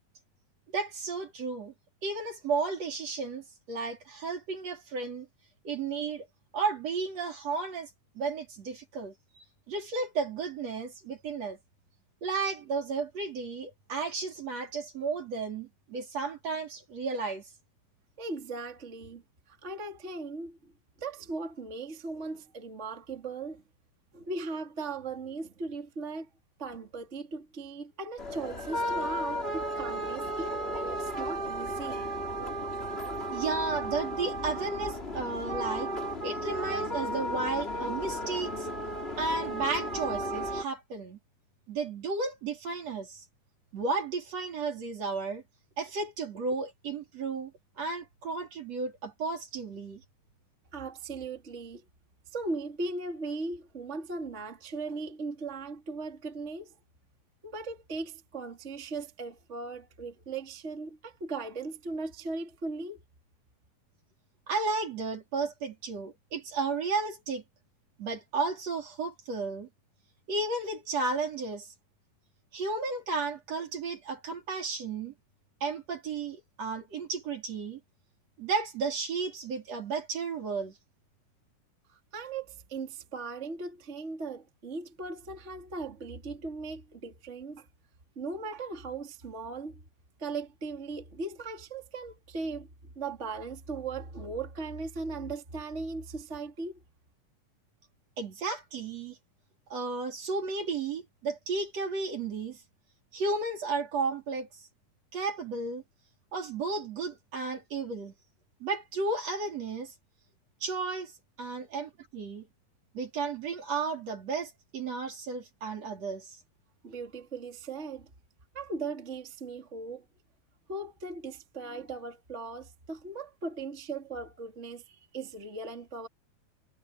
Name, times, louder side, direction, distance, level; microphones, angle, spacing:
voice 1, 0.7-1.7 2.0-5.3 5.6-6.3 6.5-7.9 8.1-11.6 12.2-17.4 33.3-35.9 36.2-38.7 39.2-41.2 41.7-43.2 43.7-45.4 45.8-47.5 47.8-50.0 64.5-67.4 68.0-69.7 70.3-71.7 72.5-75.1 75.6-77.8 78.4-80.8 98.2-99.2 99.7-102.6 103.1-104.6 105.1-105.8 106.3-108.1 108.6-109.9 110.6-111.1 111.4-112.5 112.9-116.4, right 4 dB, 50° right, 4.8 m, -33 dB
voice 2, 18.2-20.7 21.0-23.6 24.1-26.3 26.6-32.1 50.7-51.8 52.3-56.7 57.4-63.0 81.9-87.7 88.2-89.8 90.2-92.7 92.9-96.8 116.8-118.1 118.5-120.0 120.7-126.1, right 3 dB, 20° right, 2.9 m, -38 dB
sound 1, 28.2-40.6, equal, 20° left, 3.1 m, -34 dB
omnidirectional pair, 4.0 m